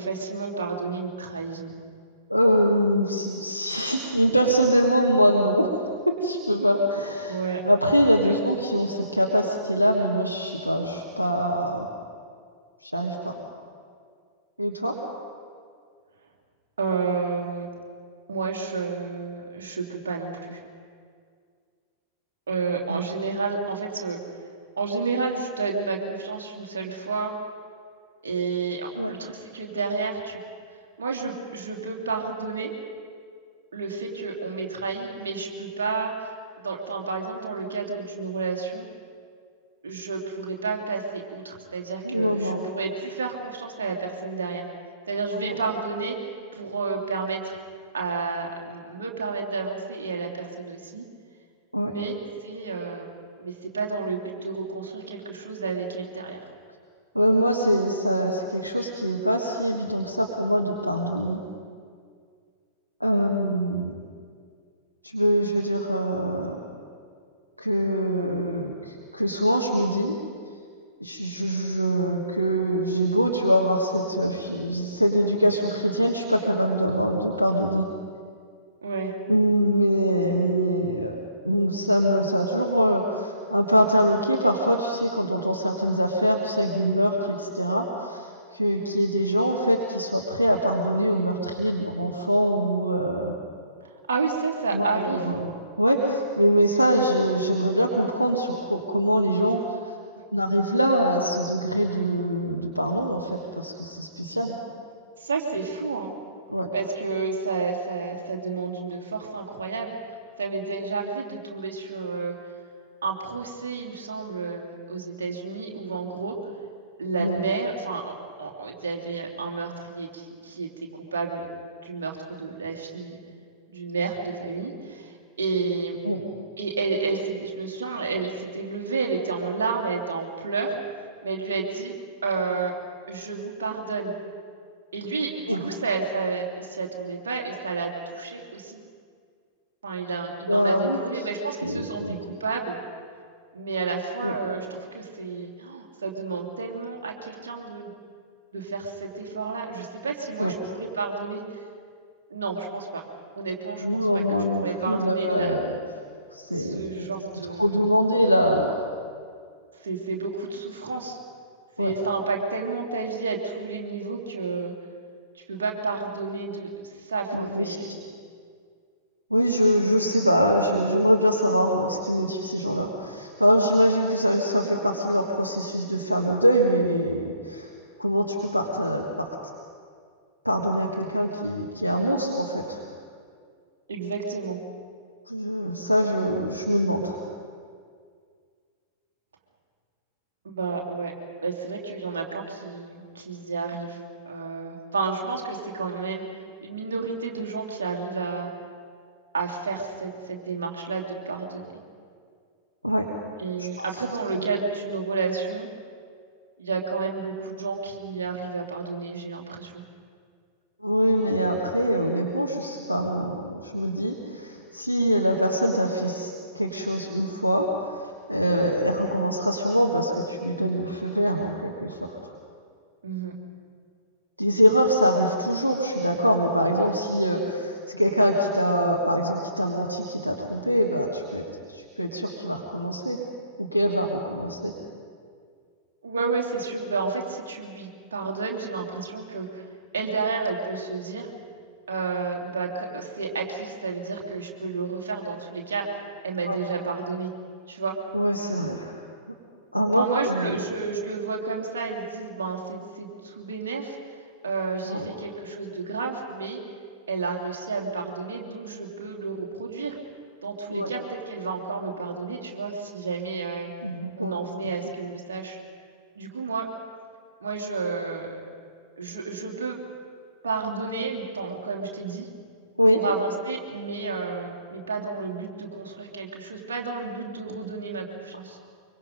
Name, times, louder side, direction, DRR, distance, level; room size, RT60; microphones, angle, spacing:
voice 1, 0.0-1.8 7.3-7.6 8.2-8.4 16.8-17.7 18.3-20.6 22.5-24.2 24.8-27.4 28.2-30.4 31.0-32.7 33.7-36.3 36.6-38.8 39.8-44.6 45.1-46.2 46.5-47.6 47.9-51.0 51.8-53.1 53.4-56.5 78.8-79.2 93.8-95.4 105.2-106.1 106.7-109.9 110.4-112.4 113.0-116.4 117.0-118.1 118.4-120.7 121.1-121.5 121.8-123.2 123.7-126.0 126.6-130.7 131.2-131.9 132.2-132.8 133.1-134.1 134.9-138.8 139.8-142.8 143.5-144.7 144.9-147.9 148.5-151.4 152.3-153.0 153.4-155.5 156.5-157.9 159.8-161.2 161.8-164.7 165.3-167.9 183.9-184.6 190.4-191.1 191.4-196.3 196.6-198.5 199.3-201.7 203.4-205.7 206.6-209.8 223.0-223.3 236.0-239.6 239.9-241.3 241.9-247.3 247.7-248.0 249.9-254.0 254.4-256.6 257.1-260.0 260.4-263.7 264.2-265.6 266.1-266.7 267.4-268.4 269.0-269.8 270.4-272.3 272.9-278.6, right 4 dB, 70° right, 0 dB, 3.0 m, -30 dB
voice 2, 2.3-5.8 6.0-7.4 7.6-11.9 12.8-13.3 14.6-15.0 22.9-23.0 29.0-29.1 42.0-42.6 45.4-45.6 51.7-51.9 57.1-61.4 63.0-64.0 65.0-66.6 67.6-70.2 71.0-77.9 79.3-81.2 81.4-93.4 94.7-95.5 95.8-99.8 100.3-104.6 106.5-106.7 117.2-117.4 126.0-126.2 135.5-135.7 140.5-141.3 141.6-142.2 144.2-144.3 150.4-150.5 153.8-155.7 156.3-157.1 157.6-158.8 161.8-161.9 167.3-167.8 169.3-177.7 178.0-179.3 180.4-182.8 185.3-187.2 202.8-203.1 203.6-203.9 204.3-204.5 210.8-217.9 218.3-222.3 224.4-231.4 231.7-233.2 233.6-234.7 246.4-246.6 248.1-249.0 249.7-250.6 254.9-255.1 260.7-260.9 263.8-264.3 272.8-273.0, equal, 90° right, 0 dB, 1.5 m, -23 dB
24.5 x 24.0 x 5.3 m, 2.1 s
figure-of-eight pair, 90°, 0 cm